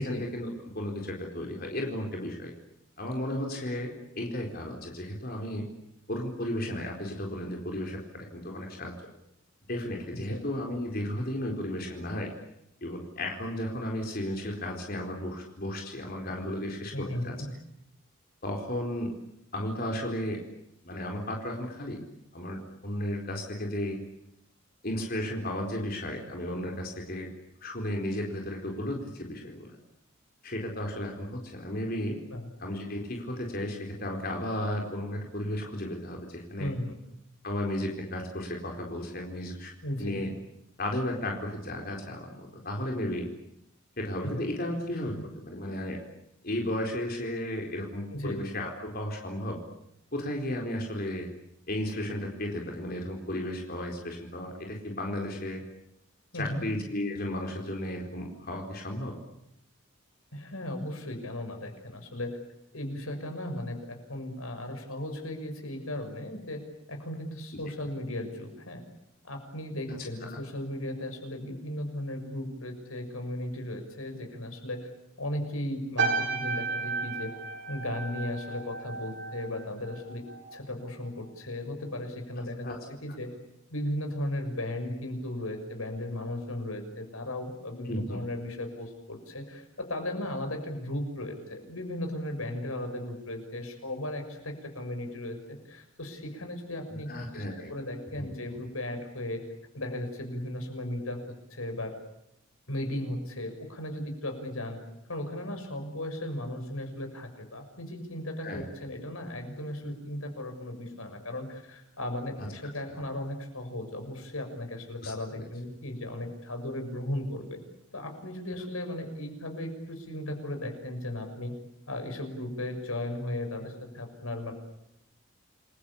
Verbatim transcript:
এখান থেকে কিন্তু কোন কিছু একটা তৈরি হয়। এরকম একটা বিষয়। আমার মনে হচ্ছে এইটাই কারণ যে যেহেতু আমি ওরকম পরিবেশে নাই, আপনি যেটা বললেন যে পরিবেশে থাকাটা কিন্তু অনেক সাহায্য। ডেফিনিটলি যেহেতু আমি দীর্ঘদিন ওই পরিবেশে নাই এবং এখন যখন আমি সৃজনশীল কাজ নিয়ে আবার বস বসছি, আমার গানগুলোকে শেষ হু, হু, করতে হু। চাচ্ছি। তখন আমি তো আসলে মানে আমার পাত্র এখন খালি। আমার অন্যের কাছ থেকে যেই ইন্সপিরেশন পাওয়ার যে বিষয়, আমি অন্যের কাছ থেকে শুনে নিজের ভেতরে একটা উপলব্ধির যে বিষয়গুলা, সেটা তো আসলে এখন হচ্ছে না। মেবি আচ্ছা। আমি যদি ঠিক হতে চাই সেক্ষেত্রে আমাকে আবার কোন একটা পরিবেশ খুঁজে পেতে হবে যেখানে হুম, হুম। সবাই মিউজিক নিয়ে কাজ করছে, কথা বলছে, মিউজিক স জি। নিয়ে তাদেরও একটা আগ্রহের জায়গা আছে আমার মতো। তাহলে মেবি সেটা হবে। কিন্তু এটা আমি কিভাবে করতে পারি? মানে এই বয়সে এসে এরকম জি, জি। পরিবেশে আদৌ পাওয়া সম্ভব? কোথায় গিয়ে আমি আসলে এই ইন্সপিরেশনটা পেতে পারি? মানে এরকম পরিবেশ পাওয়া, ইন্সপিরেশন পাওয়া। এটা কি বাংলাদেশে হু, হু। চাকরিজীবী একজন মানুষের জন্য এরকম হওয়া কি সম্ভব? হ্যাঁ, অবশ্যই কেন না? দেখেন আসলে এই বিষয়টা না মানে এখন আ আরো সহজ হয়ে গিয়েছে এই কারণে যে এখন কিন্তু জি। সোশ্যাল মিডিয়ার যুগ, হ্যাঁ? আপনি আচ্ছা, দেখবেন যে আচ্ছা। সোশ্যাল মিডিয়াতে আসলে বিভিন্ন ধরনের গ্রুপ রয়েছে, কমিউনিটি রয়েছে যেখানে আসলে অনেকেই মানে প্রতিদিন দেখা যায় কি যে গান নিয়ে আসলে কথা বলছে বা তাদের আসলে ইচ্ছাটা পোষণ করছে। হতে পারে সেখানে আচ্ছা, দেখা যাচ্ছে কি আচ্ছা। যে বিভিন্ন ধরনের ব্যান্ড কিন্তু রয়েছে, ব্যান্ডের মানুষজন রয়েছে। তারাও আ হুম, বিভিন্ন হুম। ধরনের বিষয় পোস্ট করছে। আ তাদের না আলাদা একটা গ্রুপ রয়েছে। বিভিন্ন ধরনের ব্যান্ডের আলাদা গ্রুপ রয়েছে। সবার একসাথে একটা কমিউনিটি রয়েছে। তো সেখানে যদি আপনি আ একটু চেষ্টা করে রাইট। দেখেন যে গ্রুপে এড হয়ে দেখা যাচ্ছে বিভিন্ন সময় মিট আপ হচ্ছে বা মিটিং হচ্ছে, ওখানে যদি একটু আপনি যান। কারণ ওখানে না সব বয়সের মানুষজনই আসলে থাকে। তো আপনি যে চিন্তাটা হ্যাঁ। করছেন এটা না একদমই আসলে চিন্তা করার কোনো বিষয় না। কারণ আ মানে আচ্ছা, বিষয়টা আচ্ছা। এখন আরো অনেক সহজ। অবশ্যই আপনাকে আসলে তারা বুঝতে দেখবেন পেরেছি। কি যে অনেক সাদরে গ্রহণ করবে। তো আপনি যদি আসলে মানে এইভাবে একটু চিন্তা করে দেখেন যে না আপনি আ এসব গ্রুপে জয়েন হয়ে তাদের সাথে আপনার মানে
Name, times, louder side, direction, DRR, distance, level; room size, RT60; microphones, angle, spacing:
voice 1, 0.0-2.5 3.0-5.7 6.1-8.9 9.7-12.3 12.8-17.3 18.4-19.1 19.5-20.4 20.8-22.0 22.3-24.0 24.8-27.3 27.6-29.7 30.4-32.2 32.6-36.7 37.4-39.7 40.0-40.3 40.8-43.3 44.0-46.0 46.4-49.6 50.1-51.3 51.7-55.6 56.3-59.2 82.6-82.8 87.9-88.2 96.9-97.7 108.4-108.6 112.4-112.5 115.0-115.4, left 1 dB, 45° left, 1 dB, 4.3 m, -34 dB
voice 2, 16.9-17.5 32.3-32.5 36.6-37.0 39.8-40.2 44.2-44.4 48.1-48.4 56.3-56.7 60.3-62.4 62.7-66.6 66.9-68.8 69.2-74.9 75.2-77.3 77.7-80.2 80.5-82.8 83.0-83.3 83.7-97.4 97.7-99.4 99.7-101.2 101.5-102.0 102.7-104.8 105.1-117.6 117.9-121.5 121.9-124.5, left 1 dB, 90° left, 5 dB, 6.6 m, -36 dB
sound 1, 76.0-80.6 80.9-81.3, right 4 dB, 55° right, 5.2 m, -33 dB
29.0 x 22.5 x 8.6 m, 0.81 s
head